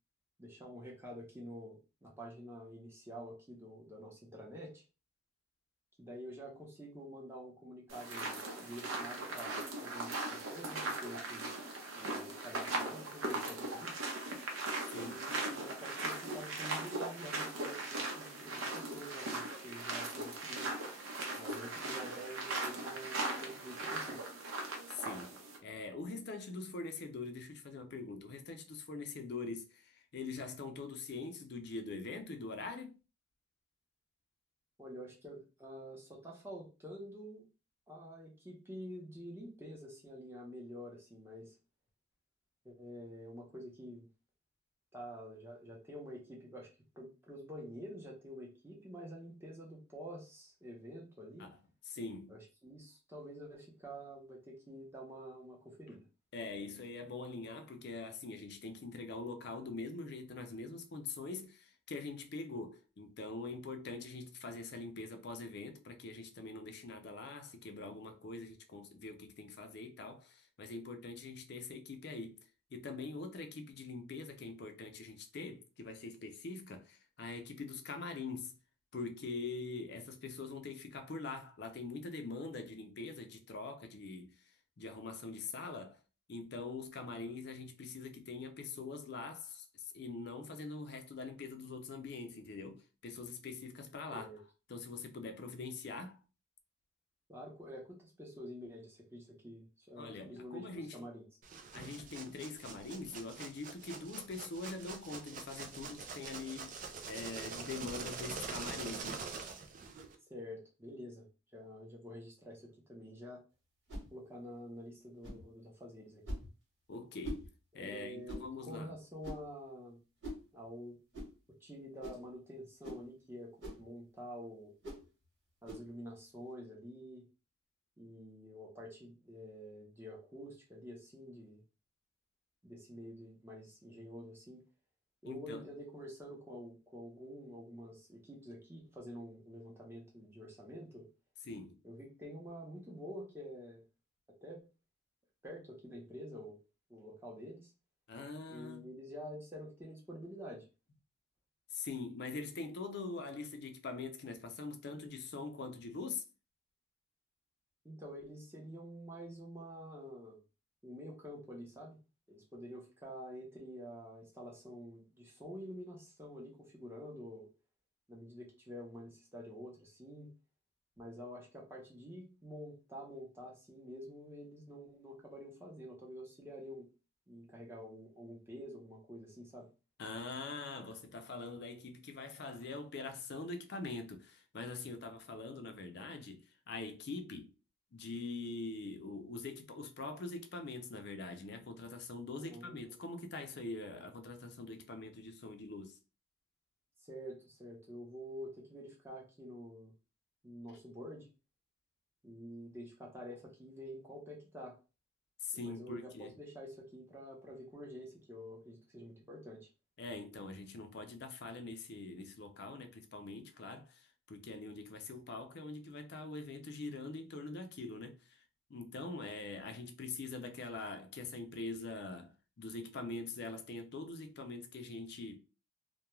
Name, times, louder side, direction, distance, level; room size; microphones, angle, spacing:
voice 1, 0.4-4.8 6.0-11.5 12.0-13.9 15.0-20.7 21.4-24.2 34.8-37.4 37.9-41.5 42.6-44.1 44.9-46.7 47.0-51.5 52.3-56.0 94.1-94.4 97.3-101.2 110.3-111.3 111.5-113.4 114.1-116.2 117.7-120.0 120.5-121.0 121.6-124.7 125.6-127.2 128.0-131.6 132.6-134.6 135.2-141.1 141.8-143.8 144.4-144.6 145.4-146.6 146.9-147.7 148.5-150.6 157.8-160.4 160.8-162.0 162.3-167.5 168.1-170.3 171.0-176.9 177.3-179.7 192.4-192.9 197.1-199.9 200.4-201.3 202.2-204.8 205.5-209.7, equal, 10° right, 0.7 m, -48 dB
sound 1, 7.9-25.6, right 2 dB, 90° right, 0.7 m, -39 dB
voice 2, 24.9-33.0 51.4-51.6 51.8-52.4 56.3-72.4 72.7-78.5 78.9-84.3 84.8-86.0 86.3-94.3 94.7-96.2 100.0-101.1 101.7-109.2 116.9-117.5 117.7-119.0 135.3-135.6 141.5-141.8 148.1-148.8 151.7-156.2 180.0-187.5 187.9-196.0 205.4-206.4 210.0-218.4 218.7-225.4, left 3 dB, 55° left, 0.4 m, -44 dB
Packing Peanuts Box Open, 101.4-110.1, right 5 dB, 40° right, 0.3 m, -45 dB
sound 2, 113.9-114.1 115.2-115.4 116.2-116.5 117.2-117.5 118.3-118.5 119.2-119.5 120.2-120.4 121.1-121.3 122.0-122.3 122.8-123.0 123.6-123.8 124.8-125.0 125.6-125.9, equal, 70° right, 1.2 m, -43 dB
2.2 x 2.2 x 3.0 m
head